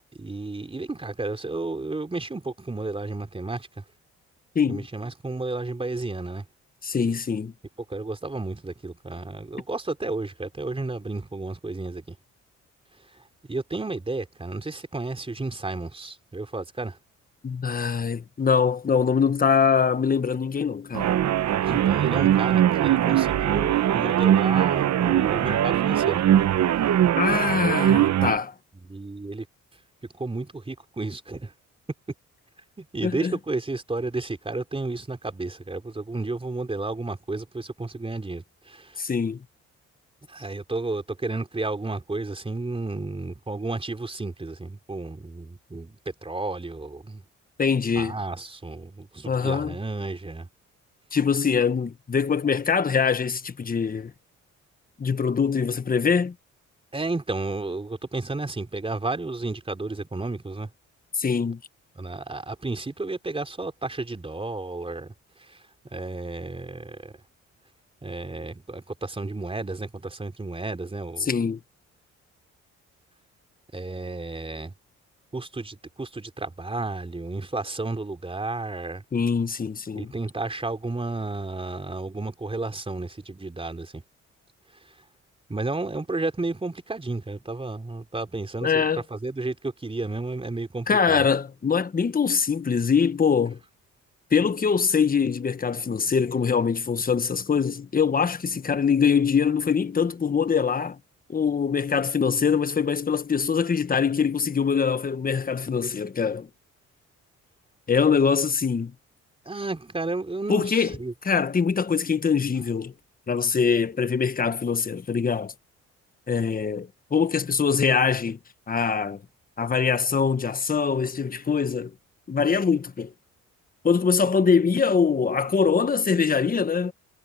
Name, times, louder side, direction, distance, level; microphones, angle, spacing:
voice 1, 0.2-3.8 4.7-6.4 7.9-12.2 13.1-17.0 21.6-26.2 28.8-29.5 30.1-31.5 32.8-39.0 40.3-47.2 48.0-50.5 56.9-60.7 62.0-65.6 65.9-67.2 68.0-71.3 73.7-74.7 75.3-79.0 80.0-84.0 84.9-85.0 85.5-88.8 89.1-91.3 109.4-111.1, right 2 dB, 20° right, 3.9 m, -32 dB
voice 2, 6.8-7.5 17.4-21.2 27.2-28.5 33.0-33.3 39.0-39.4 47.6-48.1 49.3-49.7 51.1-54.1 55.0-56.3 61.1-61.6 71.2-71.6 79.1-80.1 88.6-89.0 90.9-93.6 94.3-101.0 101.3-106.5 107.9-108.9 110.5-110.9 111.2-112.9 113.3-115.5 116.3-118.4 118.7-119.2 119.6-121.9 122.3-123.1 123.8-126.9, left 6 dB, 30° left, 1.2 m, -23 dB
sound 1, 20.9-28.4, right 11 dB, 65° right, 1.0 m, -21 dB
cardioid pair, 90°, 30 cm